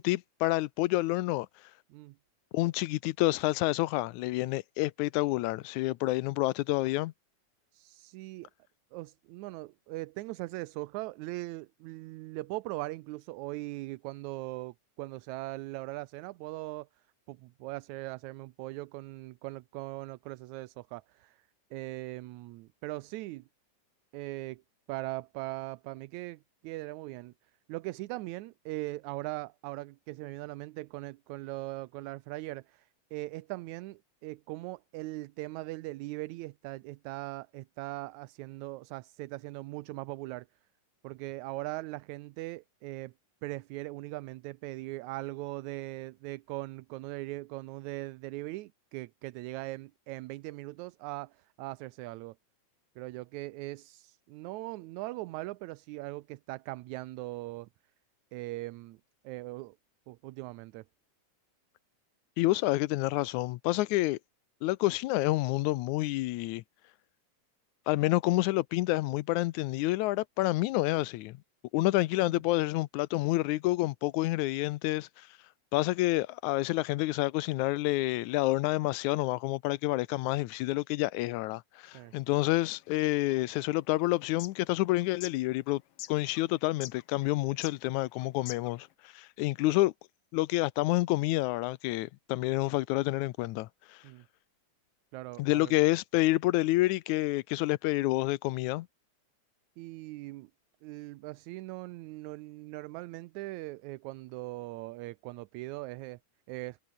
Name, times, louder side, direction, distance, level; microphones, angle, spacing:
voice 1, 0.0-1.5 2.5-7.1 62.4-64.2 64.6-66.6 67.9-71.4 71.7-75.1 75.7-85.8 86.1-88.9 89.2-89.9 90.3-93.7 95.4-98.9, left 18 dB, 85° left, 2.1 m, -28 dB
voice 2, 7.7-8.5 8.9-16.9 17.3-21.4 21.7-23.5 24.1-24.6 24.9-27.3 27.7-40.5 41.0-43.1 43.4-52.4 53.0-57.7 58.3-59.0 59.2-59.8 60.1-60.9 72.2-72.4 81.9-82.1 94.0-94.3 95.1-95.7 99.8-100.5 100.8-106.2 106.5-106.8, right 19 dB, 80° right, 2.0 m, -40 dB
sound 1, 81.9-88.9, left 14 dB, 65° left, 1.6 m, -47 dB
omnidirectional pair, 3.4 m